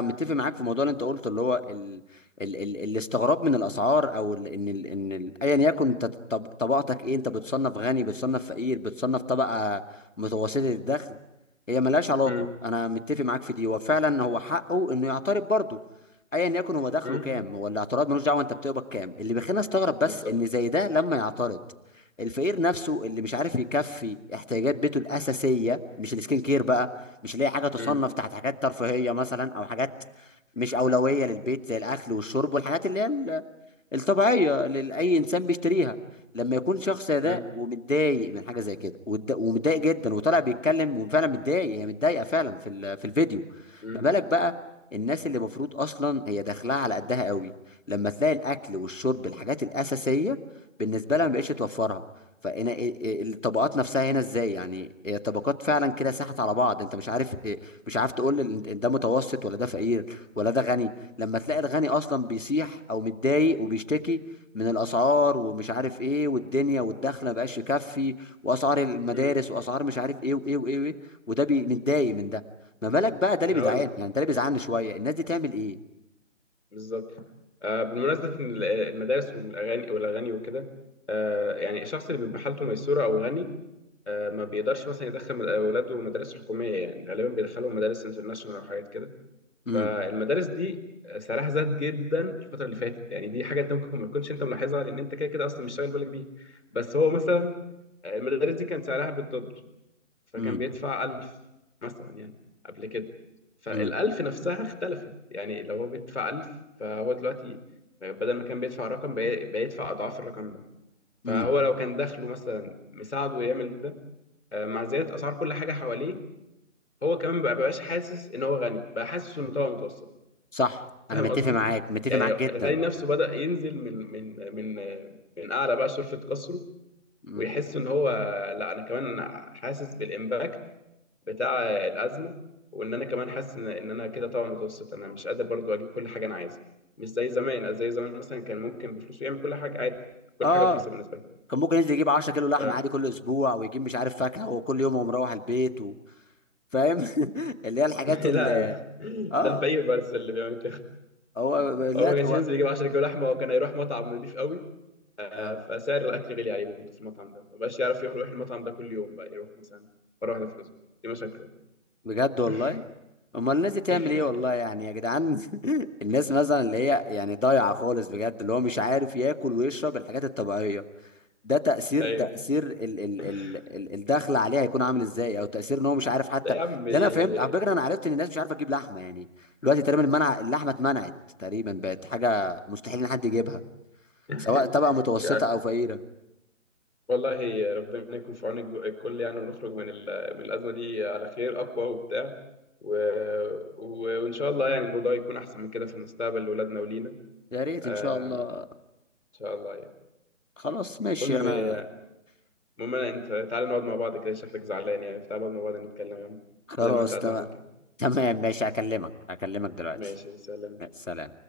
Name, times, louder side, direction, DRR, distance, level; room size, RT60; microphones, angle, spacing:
voice 1, 0.0-2.0 2.4-9.8 10.2-11.1 11.7-15.8 16.3-21.6 22.2-26.9 27.2-29.9 30.6-33.4 33.9-36.0 36.3-43.4 43.7-44.5 44.9-47.5 47.9-50.4 50.8-52.0 52.4-60.9 61.2-64.2 64.5-70.9 71.3-72.4 72.8-75.8 89.7-89.9 100.3-100.6 103.7-103.9 111.2-111.5 120.5-120.8 121.1-122.8 127.3-127.4 140.4-140.8 141.5-145.9 146.7-148.7 149.3-149.7 151.4-152.4 155.4-155.6 162.0-162.8 163.3-170.8 171.4-176.4 176.9-179.3 179.6-181.1 181.4-183.6 184.5-186.0 197.5-198.6 200.6-201.8 206.7-207.5 208.0-210.1 210.8-211.3, left 3 dB, 75° left, 8 dB, 2.3 m, -26 dB
voice 2, 20.0-20.3 27.8-28.0 37.2-37.4 43.8-44.0 69.1-69.4 73.5-73.8 76.7-77.1 77.6-80.7 81.1-83.5 84.1-89.1 89.7-90.8 91.0-97.7 98.0-99.5 100.3-101.3 101.8-102.3 102.6-103.1 103.6-106.5 106.8-107.6 108.0-110.6 111.3-114.0 114.5-116.2 117.0-119.9 121.1-121.6 122.1-126.6 127.4-130.6 131.2-132.4 132.7-136.5 137.0-140.0 140.4-141.1 142.6-142.8 148.1-150.8 151.6-154.6 155.2-159.8 160.2-160.7 161.0-161.5 162.5-162.7 163.9-164.3 172.0-172.3 173.2-173.6 176.4-177.6 184.3-184.7 185.2-185.5 187.1-192.4 192.8-197.2 197.8-198.4 199.4-199.9 201.2-201.9 202.8-206.4 206.8-207.5 209.9-210.8, left 3 dB, 60° left, 10 dB, 4.4 m, -30 dB
29.0 x 29.0 x 4.9 m, 0.90 s
figure-of-eight pair, 150°, 38 cm